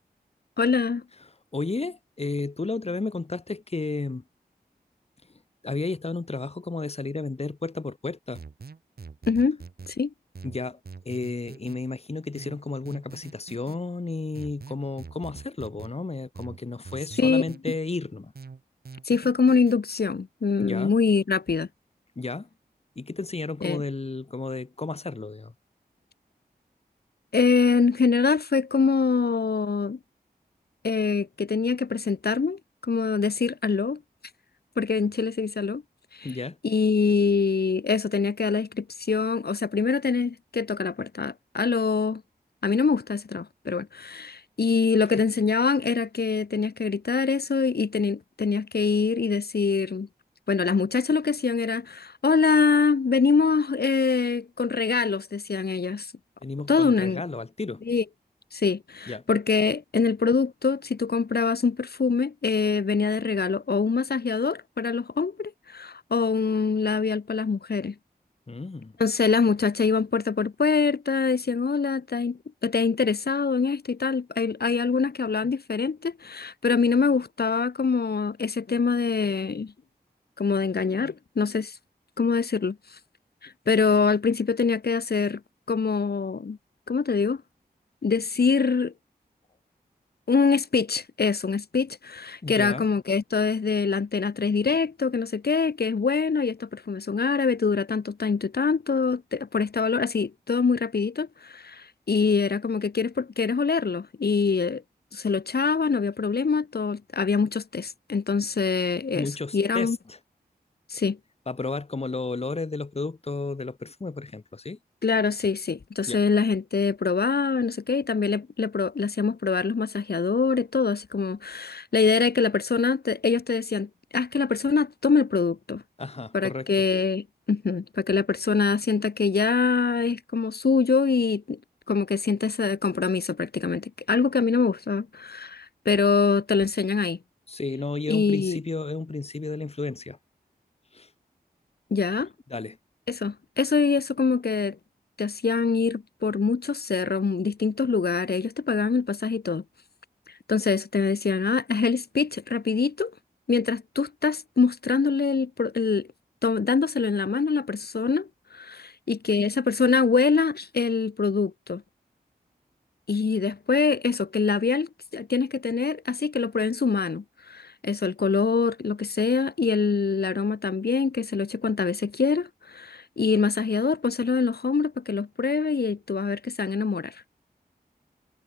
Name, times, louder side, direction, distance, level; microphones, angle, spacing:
voice 1, 0.6-1.0 9.3-9.6 9.9-10.1 17.2-17.5 19.0-21.7 23.6-23.8 27.3-30.0 30.8-34.0 34.8-35.8 36.1-36.3 36.6-42.2 42.6-50.1 50.5-56.1 56.7-57.2 57.9-58.0 58.5-67.9 69.0-79.7 80.4-81.8 82.2-82.8 83.4-85.4 85.7-86.6 86.9-87.4 88.0-88.9 90.3-104.8 105.1-109.3 109.5-110.0 110.9-111.2 115.0-125.8 126.3-131.6 131.9-137.2 138.1-138.6 141.9-142.3 143.1-144.8 145.2-149.6 150.5-153.1 153.5-156.1 156.4-161.8 163.1-177.2, left 5 dB, 75° left, 1.5 m, -24 dB
voice 2, 1.2-4.2 5.6-8.4 10.4-10.8 11.0-18.3 20.6-20.9 22.1-22.5 22.9-25.5 36.2-36.6 45.2-45.3 56.4-57.9 59.1-59.2 68.5-69.0 92.4-92.9 109.1-110.2 111.5-114.8 116.1-116.2 126.0-126.8 137.5-140.2 140.9-141.1 142.5-142.8, left 3 dB, 40° left, 1.4 m, -32 dB
sound 1, 8.3-9.9 10.3-11.8 12.3-13.8 14.3-15.9 16.3-17.8 18.3-19.8, right 5 dB, 70° right, 1.7 m, -43 dB
wide cardioid pair, 90°, 17 cm